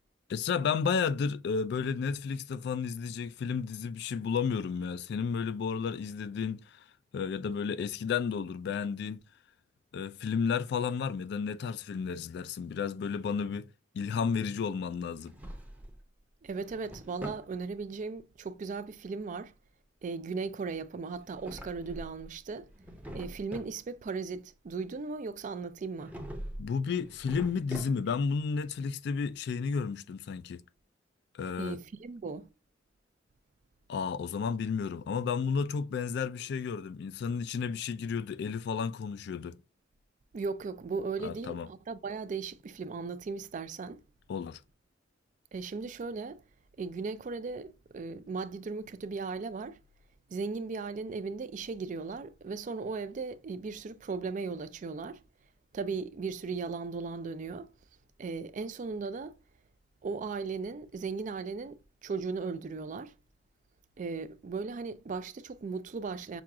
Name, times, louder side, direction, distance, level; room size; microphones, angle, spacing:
voice 1, 0.3-6.8 7.1-9.2 9.9-13.7 13.9-15.3 26.6-30.6 31.3-31.8 33.9-39.6 41.2-41.7 44.3-44.6, left 6 dB, 60° left, 0.3 m, -32 dB
Drawer open or close, 15.0-16.0 16.5-17.5 21.1-22.3 22.7-23.8 26.0-26.7 27.0-28.3, equal, 10° right, 0.7 m, -43 dB
voice 2, 16.4-19.5 20.0-22.7 23.1-26.1 31.6-32.5 40.3-44.0 45.5-46.4 46.8-49.8 50.3-55.2 55.7-57.7 58.2-59.4 60.0-63.1 64.0-66.4, right 4 dB, 40° right, 0.3 m, -37 dB
6.0 x 2.3 x 3.5 m
head